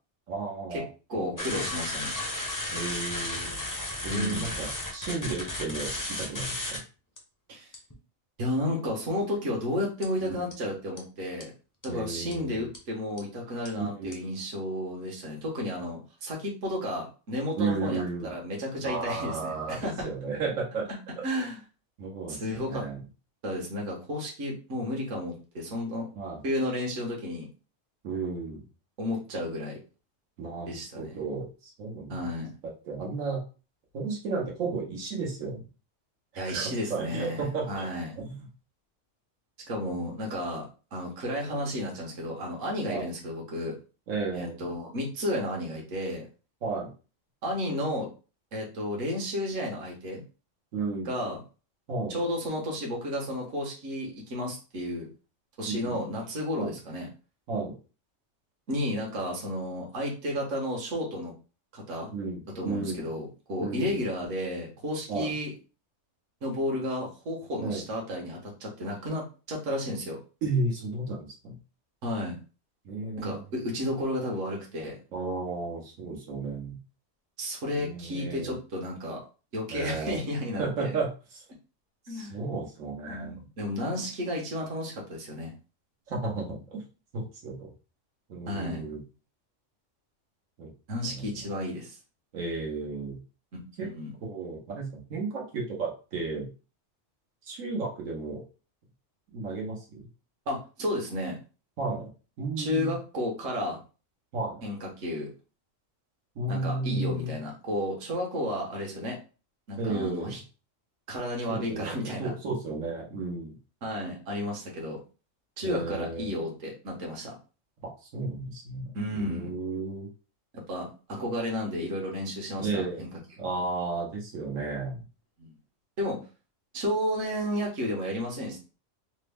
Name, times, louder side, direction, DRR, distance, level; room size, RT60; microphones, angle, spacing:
voice 1, 0.3-0.9 1.1-1.6 2.7-3.5 4.0-6.8 10.2-10.5 11.9-12.7 13.8-14.3 17.6-18.3 18.8-20.9 21.2-21.3 22.0-23.0 26.2-26.4 28.0-28.7 30.4-32.2 32.8-33.4 33.9-35.6 36.5-37.9 38.2-38.5 41.4-41.7 42.8-43.1 44.1-44.6 46.6-46.9 50.7-51.1 51.9-52.2 55.6-56.0 56.6-56.7 57.5-57.8 62.1-63.1 63.6-64.0 65.1-65.3 67.6-67.8 70.4-71.6 72.8-73.4 75.1-76.8 77.8-78.5 79.7-80.2 80.6-81.1 81.3-81.4 82.1-83.5 86.1-86.8 87.1-87.7 88.3-89.0 90.6-90.7 91.0-91.3 92.3-93.2 93.8-93.9 94.2-96.5 97.4-98.4 99.3-100.1 101.8-102.1 102.4-103.0 104.3-104.6 106.4-107.3 109.8-110.3 111.5-113.6 115.6-116.3 117.8-120.1 122.6-123.0 123.4-125.0, right 3 dB, 85° right, -2 dB, 1.3 m, -33 dB
voice 2, 1.1-2.1 4.1-4.5 7.5-7.7 8.4-11.5 11.8-20.1 21.2-21.6 22.3-22.8 23.4-26.1 26.4-27.5 29.0-29.8 30.7-31.1 32.1-32.5 36.4-38.1 39.7-40.7 40.9-43.8 44.3-46.2 47.4-48.1 48.5-50.2 51.0-51.4 52.1-55.1 55.6-57.1 58.7-61.3 61.7-62.1 62.5-65.5 66.4-70.2 72.0-72.4 73.2-75.0 77.4-79.2 79.5-80.9 82.1-82.4 83.1-85.5 88.5-88.8 90.9-92.0 93.5-94.1 100.5-101.4 102.6-103.8 104.6-105.3 106.5-109.2 109.7-110.4 111.1-112.3 113.8-115.0 115.6-117.3 118.9-119.5 120.5-123.1 125.4-125.5 126.0-126.2 126.7-128.6, left 1 dB, 70° right, -1 dB, 1.3 m, -32 dB
sound 1, 1.4-6.8 7.2-7.3 7.7-7.9 10.0-10.1 10.5-10.6 11.0-11.1 11.4-11.5 11.8-11.9 12.3-12.4 12.7-12.8 13.2-13.3 13.6-13.7 14.1-14.2, left 1 dB, 25° left, 0.4 m, -34 dB
3.4 x 2.0 x 3.3 m, 0.34 s
omnidirectional pair, 1.3 m